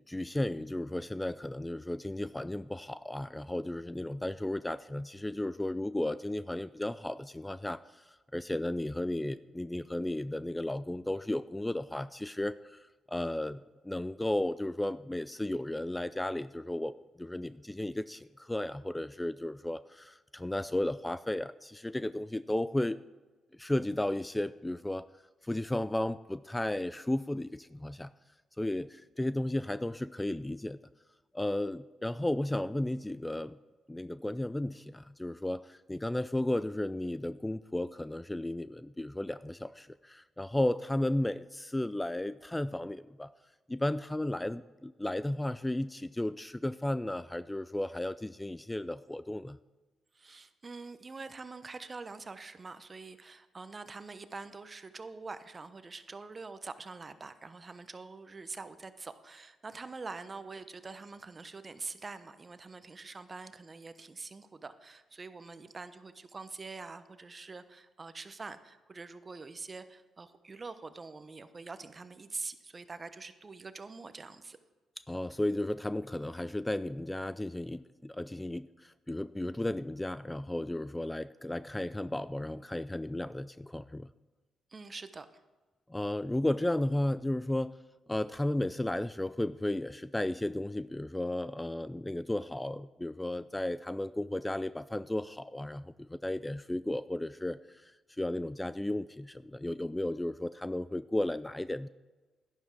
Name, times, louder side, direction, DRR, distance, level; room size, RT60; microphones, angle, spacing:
voice 1, 0.1-23.0 23.6-25.1 25.4-28.1 28.6-30.8 31.3-33.6 33.9-43.3 43.7-49.6 75.1-84.1 85.9-87.7 88.1-97.9 98.2-101.9, left 1 dB, 15° left, 15 dB, 0.4 m, -34 dB
voice 2, 50.1-74.6 84.7-85.4, right 4 dB, 35° right, 11 dB, 1.0 m, -45 dB
11.5 x 10.5 x 4.8 m, 1.2 s
supercardioid pair, 50°, 0 cm